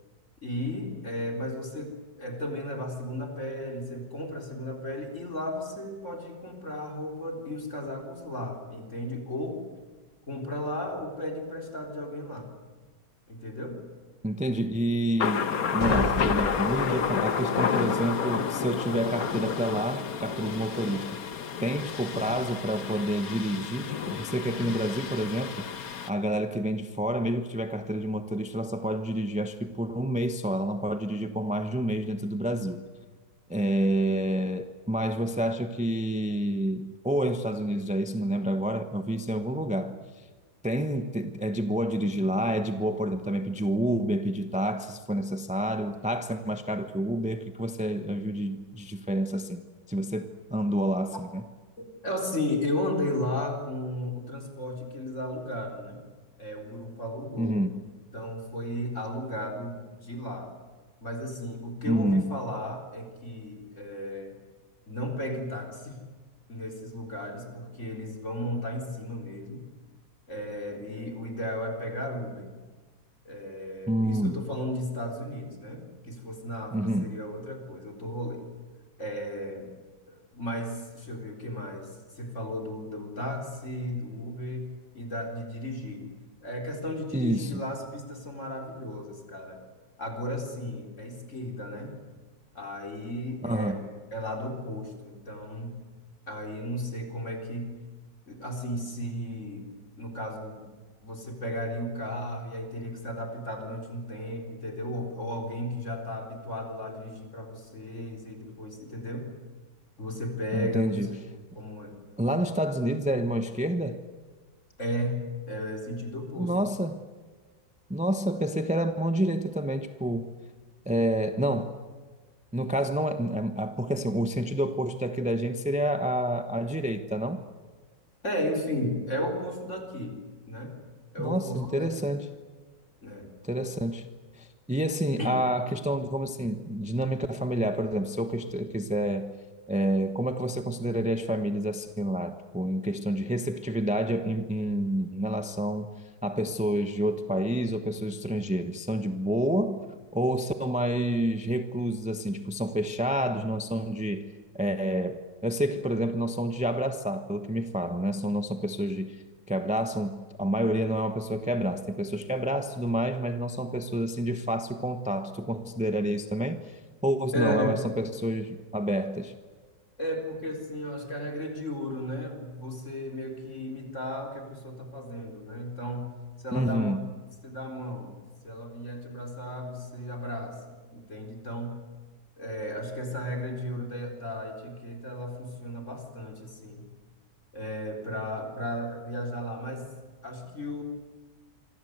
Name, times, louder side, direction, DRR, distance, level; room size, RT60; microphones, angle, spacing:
voice 1, 0.4-9.6 10.3-12.5 13.3-13.8 51.1-51.2 51.8-56.0 56.4-57.6 58.1-60.5 61.0-64.4 64.9-66.1 66.5-69.7 70.3-72.5 73.2-78.5 79.0-79.7 80.1-81.9 82.2-86.0 86.4-89.6 90.0-92.0 92.5-95.8 96.3-97.7 98.3-99.7 100.0-100.7 101.0-109.3 110.0-111.1 111.6-112.0 114.8-116.5 128.2-130.2 130.5-130.8 131.1-132.1 133.0-133.3 135.2-135.4 167.3-167.8 170.0-176.2 176.4-177.0 177.4-178.2 178.4-181.8 182.4-186.9 187.5-189.9 190.2-190.8, left 1 dB, 40° left, 2 dB, 4.5 m, -34 dB
voice 2, 14.2-21.2 21.6-25.6 26.1-32.8 33.5-40.3 40.6-49.6 49.9-51.4 57.4-57.8 61.8-62.3 73.9-74.4 76.7-77.1 87.1-87.6 93.4-93.8 110.5-111.1 112.2-114.0 116.4-117.0 117.9-120.3 120.8-121.7 122.5-127.4 131.2-132.3 133.4-134.1 134.3-139.3 139.7-145.9 146.2-149.8 150.1-154.3 154.5-169.3 176.5-177.0, right 1 dB, 5° right, 8 dB, 1.0 m, -29 dB
Thunder, 15.2-26.1, left 7 dB, 55° left, 1.5 m, -30 dB
sound 1, 15.8-17.5, right 3 dB, 30° right, 0.8 m, -33 dB
26.5 x 25.0 x 8.1 m, 1.4 s
omnidirectional pair, 1.9 m